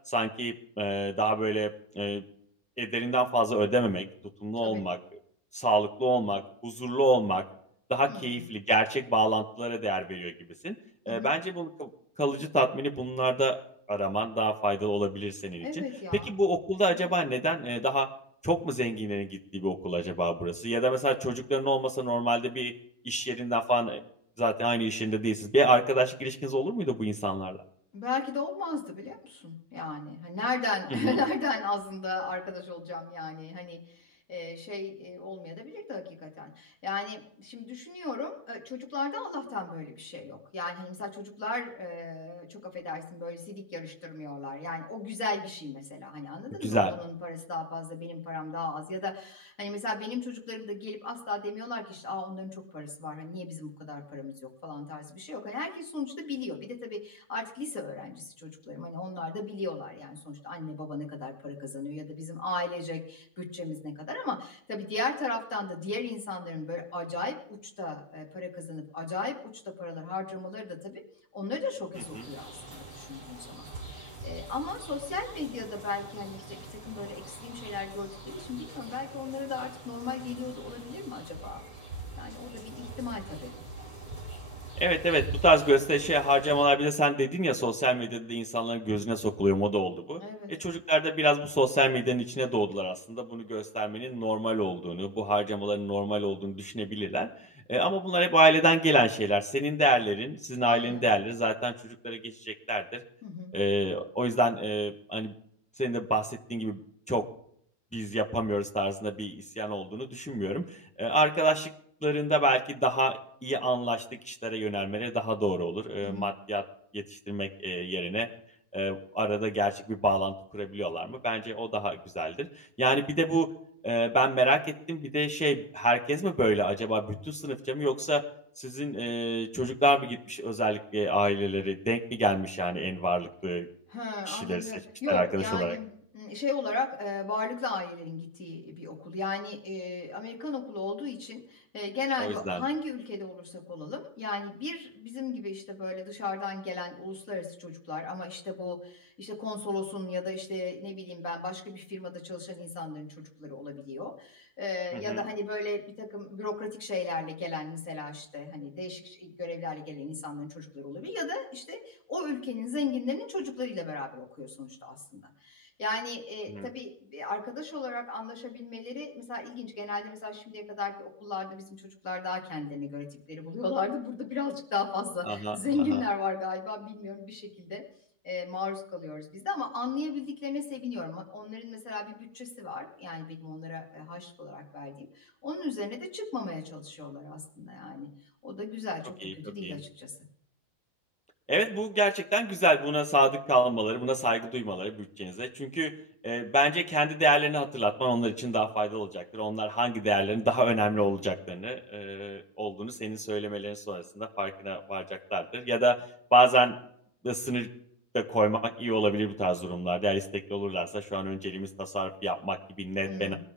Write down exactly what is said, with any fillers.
sanki, eee, daha böyle, eee, ederinden fazla ödememek, tutumlu Tabii. olmak, sağlıklı olmak, huzurlu olmak, daha Hımm. keyifli, gerçek bağlantılara değer veriyor gibisin. Eee, Evet. bence bu ka kalıcı tatmini bunlarda araman daha faydalı olabilir senin için. Evet ya. Peki bu okulda acaba neden, eee, daha çok mu zenginlerin gittiği bir okul acaba burası? Ya da mesela çocukların olmasa normalde bir iş yerinden falan, eee, zaten aynı iş yerinde değilsiniz. Bir arkadaşlık ilişkiniz olur muydu bu insanlarla? Belki de olmazdı, biliyor musun? Yani, hani, nereden Hı hı. nereden aslında arkadaş olacağım yani? Hani, eee, şey, eee, olmayabilirdi hakikaten. Yani, şimdi düşünüyorum, eee, çocuklarda Allah'tan böyle bir şey yok. Yani, hani, mesela çocuklar, eee, çok affedersin, böyle sidik yarıştırmıyorlar. Yani, o güzel bir şey mesela. Hani, anladın mı? Güzel. Onun parası daha fazla, benim param daha az ya da, hani, mesela benim çocuklarım da gelip asla demiyorlar ki, işte, "A, onların çok parası var. Hani, niye bizim bu kadar paramız yok?" falan tarzı bir şey yok. Hani, herkes sonuçta biliyor. Bir de tabii artık lise öğrencisi çocuklarım. Hani, onlar da biliyorlar, yani, sonuçta anne baba ne kadar para kazanıyor ya da bizim ailecek bütçemiz ne kadar ama tabii diğer taraftan da diğer insanların böyle acayip uçta, eee, para kazanıp acayip uçta paralar harcamaları da tabii onları da şoke Hı hı. sokuyor aslında düşündüğün zaman. Eee, ama sosyal medyada belki, hani, işte, birtakım böyle ekstrem şeyler gördükleri için bilmiyorum, belki onlara da artık normal geliyor da olabilir mi acaba? Yani, o da bir ihtimal tabii. Evet, evet, bu tarz gösterişe harcamalar bir de sen dedin ya, sosyal medyada insanların gözüne sokuluyor, moda oldu bu. Evet. E, çocuklar da biraz bu sosyal medyanın içine doğdular aslında. Bunu göstermenin normal olduğunu, bu harcamaların normal olduğunu düşünebilirler. Eee, ama bunlar hep aileden gelen şeyler. Senin değerlerin, sizin ailenin Aynen. değerleri zaten çocuklara geçeceklerdir. Hı hı. Eee, o yüzden, eee, hani, senin de bahsettiğin gibi çok biz yapamıyoruz tarzında bir isyan olduğunu düşünmüyorum. Eee, arkadaşlıklarında belki daha iyi anlaştığı kişilere yönelmeleri daha doğru olur. Hı Eee, hı. maddiyat yetiştirmek, eee, yerine, eee, arada gerçek bir bağlantı kurabiliyorlar mı? Bence o daha güzeldir. Yani bir de bu, eee, ben merak ettim, bir de şey, herkes mi böyle acaba? Bütün sınıfça mı yoksa sizin, eee, çocuklar mı gitmiş özellikle aileleri? Denk mi gelmiş yani en varlıklı He, kişileri anladım. seçmişler Yok, arkadaş olarak? yani, ımm, şey olarak, eee, varlıklı ailelerin gittiği bir okul. Yani, eee, Amerikan okulu olduğu için, eee, O genelde yüzden. hangi ülkede olursak olalım, yani, bir bizim gibi, işte, böyle dışarıdan gelen uluslararası çocuklar ama, işte, bu, işte, konsolosun ya da, işte, ne bileyim ben, başka bir firmada çalışan insanların çocukları olabiliyor. Eee, Hı ya da, hı. hani, böyle birtakım bürokratik şeylerle gelen mesela, işte, hani, değişik ş görevlerle gelen insanların çocukları olabilir ya da, işte, o ülkenin zenginlerinin çocuklarıyla beraber okuyor sonuçta aslında. Yani, Hı eee, hı. tabii bir arkadaş olarak anlaşabilmeleri mesela ilginç. Genelde mesela şimdiye kadarki okullarda bizim çocuklar daha kendilerine göre tipleri buluyorlardı. Burada birazcık daha fazla Ha ha. Ha ha. zenginler var galiba. Bilmiyorum, bir şekilde, eee, maruz kalıyoruz biz de ama anlayabildiklerine seviniyorum. On onların mesela bir bütçesi var. Yani benim onlara, eee, harçlık olarak verdiğim. Onun üzerine de çıkmamaya çalışıyorlar aslında yani. O da güzel, Çok çok da iyi, kötü çok değil iyi. açıkçası. Evet, bu gerçekten güzel. Buna sadık kalmaları, buna saygı duymaları bütçenize. Çünkü, eee, bence kendi değerlerini hatırlatman onlar için daha faydalı olacaktır. Onlar hangi değerlerin daha önemli olacaklarını, eee, olduğunu senin söylemelerin sonrasında farkına varacaklardır. Ya da bazen de sınır da koymak iyi olabilir bu tarz durumlarda. Eğer istekli olurlarsa şu an önceliğimiz tasarruf yapmak gibi net ve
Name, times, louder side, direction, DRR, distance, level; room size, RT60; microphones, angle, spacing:
voice 1, 0.1-2.2 2.8-4.0 4.4-5.0 5.5-7.4 7.9-10.3 10.6-10.7 11.1-11.9 12.2-13.6 13.9-15.7 16.3-18.1 18.4-22.7 23.0-24.0 24.4-27.6 30.9-31.2 46.6-46.9 72.2-72.3 84.8-90.2 90.6-97.3 97.7-103.0 103.5-105.3 105.8-106.8 107.1-107.2 107.9-111.7 112.0-116.6 116.9-118.3 118.7-123.5 123.8-124.6 124.9-128.2 128.6-133.7 134.3-134.6 135.1-135.8 142.2-142.6 155.1-155.2 166.5-166.7 175.3-175.5 175.9-176.0 189.2-189.3 189.6-189.8 191.5-195.9 196.2-205.0 205.3-206.0 206.3-206.7 207.2-207.7 208.1-213.3, right 1 dB, 5° left, 4 dB, 0.9 m, -27 dB
voice 2, 8.1-8.5 11.1-11.3 15.6-16.3 16.9-17.0 27.9-69.4 69.6-71.0 71.3-81.6 82.2-83.5 90.2-90.5 100.6-101.1 103.2-103.5 116.0-116.3 133.9-153.1 153.4-177.8 178.2-188.1 188.4-190.1 201.0-201.2 213.0-213.4, left 4 dB, 55° left, 0 dB, 3.0 m, -36 dB
sound 1, 71.9-86.6, right 3 dB, 60° right, 6.6 m, -43 dB
21.5 x 12.5 x 3.6 m, 0.65 s
omnidirectional pair, 1.8 m